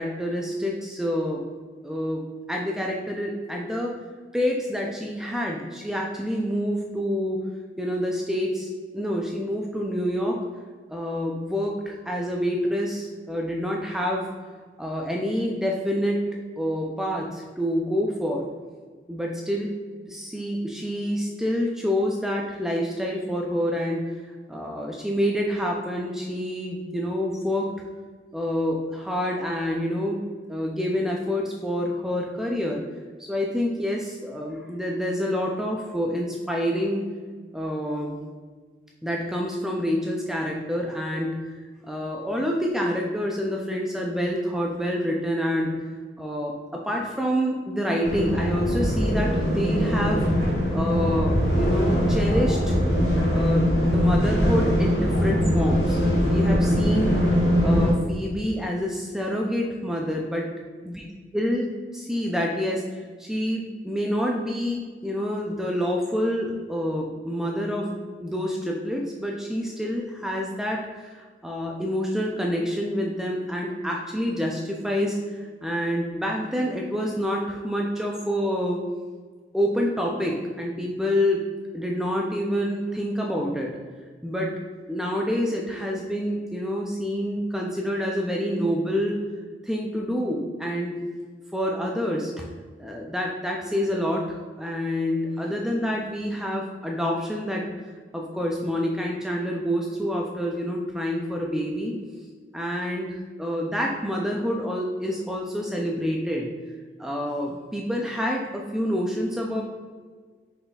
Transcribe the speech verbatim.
characteristics uh, uh, at the character at the traits that she had. She actually moved to, you know, the states. No, she moved to New York, uh, worked as a waitress, uh, did not have uh, any definite uh, path to go for, but still see she still chose that lifestyle for her, and uh, she made it happen. She, you know, worked uh, hard, and, you know, uh, gave in efforts for her career. So I think, yes, um, there, there's a lot of uh, inspiring uh, that comes from Rachel's character, and uh, all of the characters in the Friends are well thought, well written, and uh, apart from the writing, I also see that they have, uh, you know, cherished uh, the motherhood in different forms. We have seen uh, Phoebe as a surrogate mother, but we still see that, yes, she may not be, you know, the lawful uh, mother of those triplets, but she still has that uh, emotional connection with them, and actually justifies. And back then it was not much of a open topic, and people did not even think about it, but nowadays it has been, you know, seen, considered as a very noble thing to do, and for others, uh, that that says a lot. And other than that, we have adoption, that of course Monica and Chandler goes through after, you know, trying for a baby, and uh, that motherhood al- is also celebrated. Uh, people had a few notions about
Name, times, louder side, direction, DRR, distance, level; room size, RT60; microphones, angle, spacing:
voice 1, 0.0-1.4 1.8-4.0 4.3-7.4 7.8-8.7 8.9-10.5 10.9-14.3 14.8-16.2 16.6-18.5 19.1-19.7 20.1-24.1 24.5-27.7 28.3-30.2 30.5-32.8 33.2-37.1 37.5-38.2 39.0-41.4 41.9-45.8 46.2-52.8 53.3-56.0 56.3-57.2 57.6-60.5 60.9-61.0 61.3-78.8 79.5-81.5 81.7-83.7 84.2-84.5 84.9-89.2 89.6-91.0 91.5-92.5 92.8-97.7 98.1-102.0 102.5-106.5 107.0-109.6, equal, 5° right, -1 dB, 0.3 m, -27 dB
sound 1, 48.0-57.9, equal, 75° left, 1.0 m, -22 dB
5.4 x 4.1 x 2.3 m, 1.5 s
head